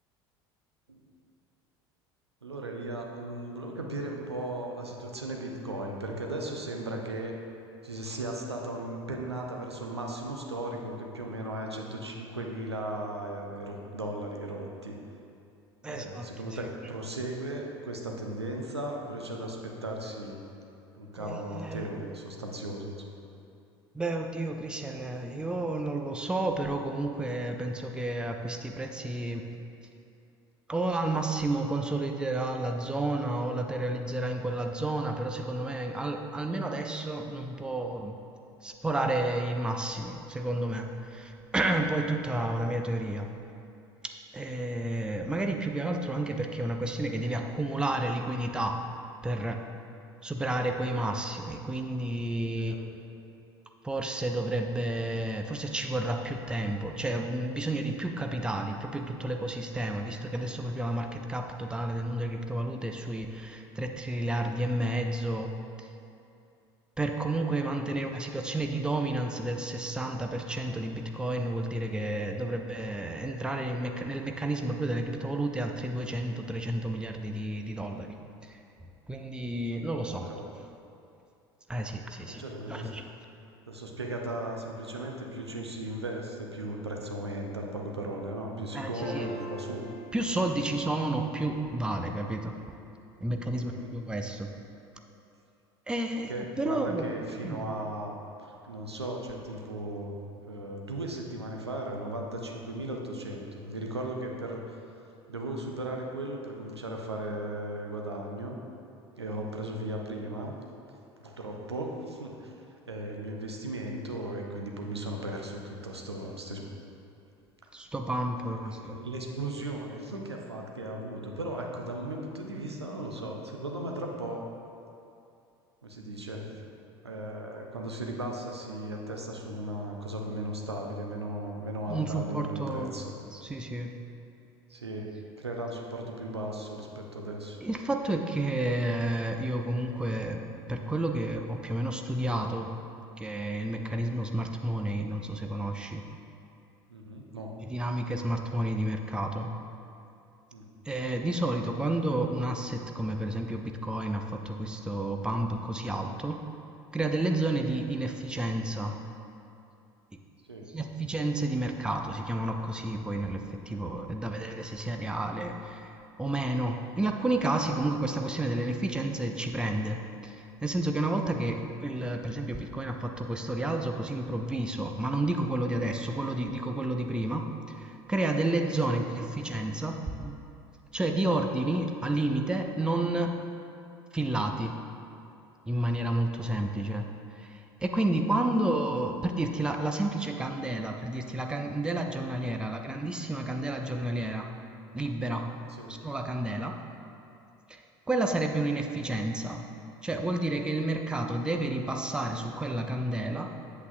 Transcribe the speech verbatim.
Allora Elia, mh, volevo capire un po' la situazione Bitcoin, perché adesso sembra che ci sia stata un'impennata verso il massimo storico che più o meno è centocinquemila dollari rotti. Eh, Esatto, secondo te sì. prosegue questa tendenza oppure c'è da aspettarsi un calo notevole, Eh, sostanzioso, insomma? Beh, oddio, Christian, io non lo so, però comunque penso che a questi prezzi o al massimo consoliderà la zona o lateralizzerà in quella zona, però secondo me al- almeno adesso non può sforare i massimi, secondo me. Poi è tutta una mia teoria. Eh, magari più che altro anche perché è una questione che deve accumulare liquidità per superare quei massimi, quindi forse dovrebbe, forse ci vorrà più tempo, cioè mh, bisogno di più capitali, proprio in tutto l'ecosistema, visto che adesso proprio la market cap totale del mondo delle criptovalute è sui tre triliardi e mezzo, per comunque mantenere una situazione di dominance del sessanta per cento di Bitcoin vuol dire che dovrebbe entrare nel, mecca- nel meccanismo proprio delle criptovalute altri duecento trecento miliardi di, di dollari. Quindi non lo Certo. so. Eh sì, sì, sì. Certo, adesso, adesso spiegata semplicemente più ci si investe, più il prezzo aumenta, poco parole, no? Più si Eh sì, sì. compra, va su. Più soldi ci sono, più vale, capito? Il meccanismo è proprio questo. Eh, Perché però... guarda che fino a, non so, cioè tipo eh, due settimane fa era novantacinquemilaottocento. Mi ricordo che per, dovevo superare quello per cominciare a fare guadagno e ho preso via prima, purtroppo, eh, il mio investimento e quindi poi mi sono perso in tutto sto, ste- Sto pump, l'esplosione che ha fatto, che ha avuto. Però ecco, dal mio punto di vista non lo so, secondo me tra un po', come si dice, eh, quando si ribassa si attesta su una cosa meno stabile, meno, meno un alta come, come prezzo. supporto, sì, sì. Si creerà un supporto più basso rispetto adesso. Il fatto è che io comunque, per quello che ho più o meno studiato, che è il meccanismo smart money, non so se conosci, Mhm. le No. dinamiche smart money di mercato. E di solito quando un asset come per esempio Bitcoin ha fatto questo pump così alto, crea delle zone di inefficienza, Sì. inefficienze di mercato, si chiamano così, poi nell'effettivo è da vedere se sia reale o meno. In alcuni casi comunque questa questione delle inefficienze ci prende. Nel senso che una volta che il- per esempio Bitcoin ha fatto questo rialzo così improvviso, ma non dico quello di adesso, quello di- dico quello di prima, crea delle zone di efficienza, cioè di ordini al limite non fillati in maniera molto semplice. E quindi quando, per dirti la, la semplice candela, per dirti la candela giornaliera, la grandissima candela giornaliera, libera, Sì. solo la candela, quella sarebbe un'inefficienza, cioè vuol dire che il mercato deve ripassare su quella candela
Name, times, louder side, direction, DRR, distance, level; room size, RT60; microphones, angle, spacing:
voice 1, 2.4-7.4 7.8-15.0 15.9-20.4 20.9-22.9 52.5-52.9 80.2-80.4 82.3-82.9 83.7-89.9 90.3-90.5 93.5-93.9 96.3-104.8 105.3-108.6 109.2-110.6 111.2-112.5 112.9-116.6 118.6-124.4 125.8-126.6 127.0-133.1 134.7-137.6 146.9-147.5 150.5-150.7 160.5-160.7 171.3-171.5 178.9-179.0 186.4-186.6 195.7-195.9, right 1 dB, 85° right, 1 dB, 0.7 m, -36 dB
voice 2, 15.8-16.3 21.1-21.9 23.9-29.5 30.7-38.2 38.6-43.3 44.3-48.9 49.2-49.6 50.2-52.8 53.8-65.5 65.8-65.9 67.0-78.1 78.4-78.6 79.1-80.3 81.7-82.4 82.7-83.0 88.7-89.3 90.1-92.6 93.2-94.5 95.9-96.3 96.6-97.1 97.4-97.6 117.7-119.0 131.9-132.9 133.3-133.9 137.6-142.7 143.2-146.0 147.7-149.5 150.9-156.4 156.9-159.0 160.7-180.4 180.9-183.4 184.1-184.8 185.7-187.1 187.4-194.5 194.9-195.5 195.9-196.8 197.7-197.8 198.1-199.6 200.0-203.5, right 1 dB, 5° right, 4 dB, 0.5 m, -31 dB
sound 1, 89.0-91.5 93.8-93.9, left 1 dB, 75° left, 1.4 m, -41 dB
8.1 x 8.0 x 2.6 m, 2.6 s
figure-of-eight pair, 70°, 13 cm